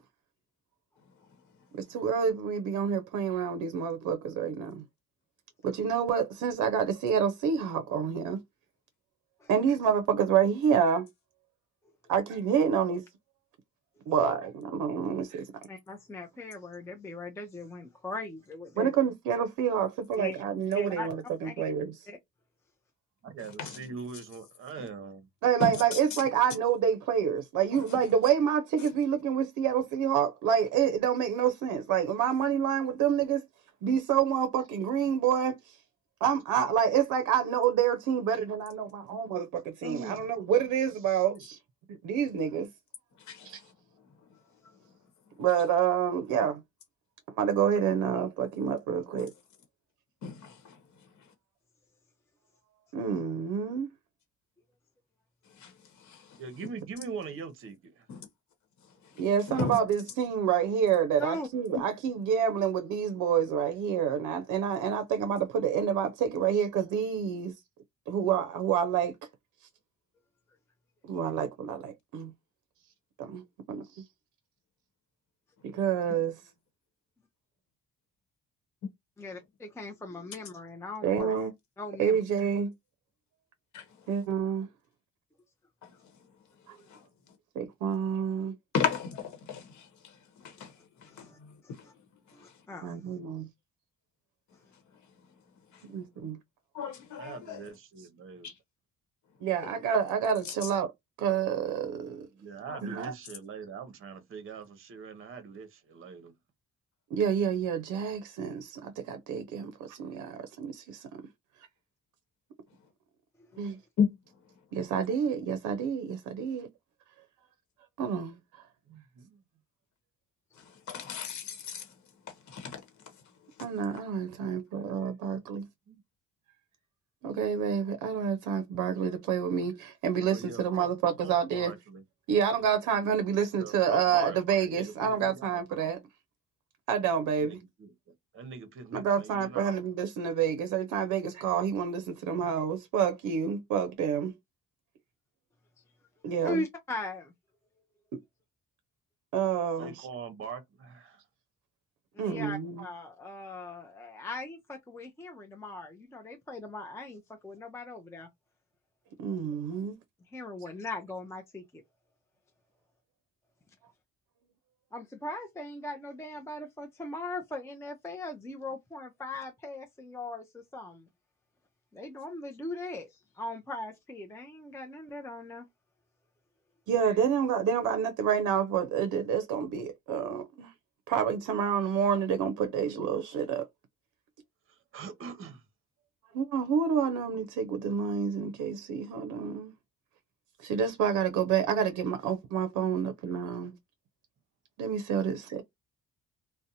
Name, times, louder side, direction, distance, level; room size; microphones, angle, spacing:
voice 1, 1.9-4.8 5.6-8.4 9.5-11.1 12.1-13.0 14.1-15.5 18.8-21.9 25.4-33.4 33.8-35.8 36.2-41.6 42.0-42.7 43.4-43.6 45.4-46.6 47.4-49.3 52.9-53.9 59.2-67.5 68.1-69.1 71.1-72.3 73.2-73.4 73.7-74.0 75.6-76.4 81.0-81.5 82.0-82.7 84.1-84.7 86.7-86.8 87.6-88.5 92.8-93.5 95.9-96.4 99.4-100.9 101.2-102.3 102.8-103.1 107.1-111.1 113.6-113.8 114.7-116.7 118.0-118.4 123.6-125.7 127.2-131.7 132.3-136.0 136.9-137.6 138.9-144.3 146.2-146.6 148.1-148.2 149.3-150.1 152.2-152.9 159.2-160.0 176.9-180.7 181.1-183.6 186.3-189.7 190.6-193.7 194.8-195.6, right 8 dB, 85° right, 0.5 m, -28 dB
voice 2, 15.7-18.9 20.2-20.4 20.7-21.1 21.4-21.6 22.1-22.2 61.2-61.5 79.2-81.3 81.8-82.2 91.0-91.4 91.6-91.9 92.3-93.0 113.5-113.6 146.4-147.3 152.1-158.3 160.3-161.8 164.9-171.1 171.9-175.7, left 2 dB, 10° left, 0.4 m, -39 dB
voice 3, 23.2-25.3 39.8-40.3 41.1-41.4 56.4-58.1 97.2-98.5 102.3-106.3 118.9-119.4 125.9-126.0 130.2-130.9 131.2-132.0 133.5-134.4 134.6-135.7 137.4-137.9 138.3-139.8 149.8-151.2 184.9-185.6, right 5 dB, 45° right, 0.7 m, -42 dB
voice 4, 25.6-26.2 27.7-28.0 43.3-43.6 49.2-49.3 50.2-50.8 55.6-55.7 56.0-56.4 58.1-58.3 59.5-59.8 83.7-83.8 85.8-85.9 86.9-87.0 88.7-90.7 91.0-91.3 91.7-91.8 95.7-95.8 96.7-97.7 98.4-98.5 99.5-99.7 100.4-100.7 102.7-102.8 114.0-114.1 120.6-121.9 122.5-122.8, left 6 dB, 70° left, 0.9 m, -34 dB
2.5 x 2.1 x 2.6 m
cardioid pair, 90°, 30 cm